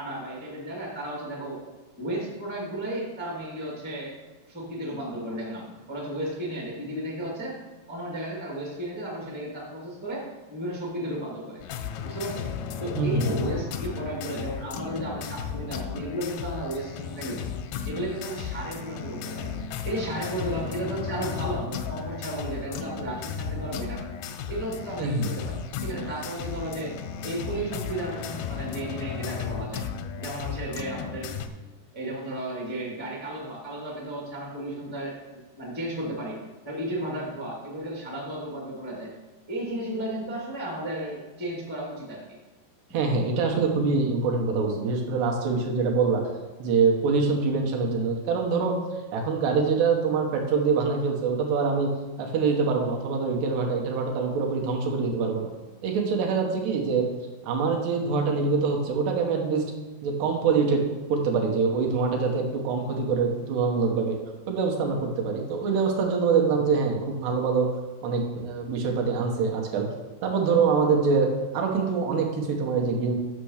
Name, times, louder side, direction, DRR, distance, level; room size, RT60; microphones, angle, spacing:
voice 1, 0.0-1.6 2.0-4.1 4.5-7.6 7.9-11.6 12.0-12.5 12.8-17.5 17.8-19.5 19.8-24.0 24.5-26.9 27.2-29.9 30.2-31.3 31.9-36.4 36.6-39.1 39.5-42.2, right 1 dB, 15° right, -4 dB, 0.3 m, -34 dB
Strange Theme, 11.6-31.5, left 7 dB, 85° left, 2.3 m, -34 dB
voice 2, 12.9-13.3 25.0-25.3 42.9-46.3 46.6-48.8 49.1-51.9 52.2-55.5 55.8-57.1 57.4-59.6 60.0-60.8 61.1-64.2 64.5-67.7 68.0-69.9 70.2-73.2, right 4 dB, 75° right, 1 dB, 3.3 m, -24 dB
6.9 x 5.9 x 6.4 m, 1.2 s
omnidirectional pair, 4.8 m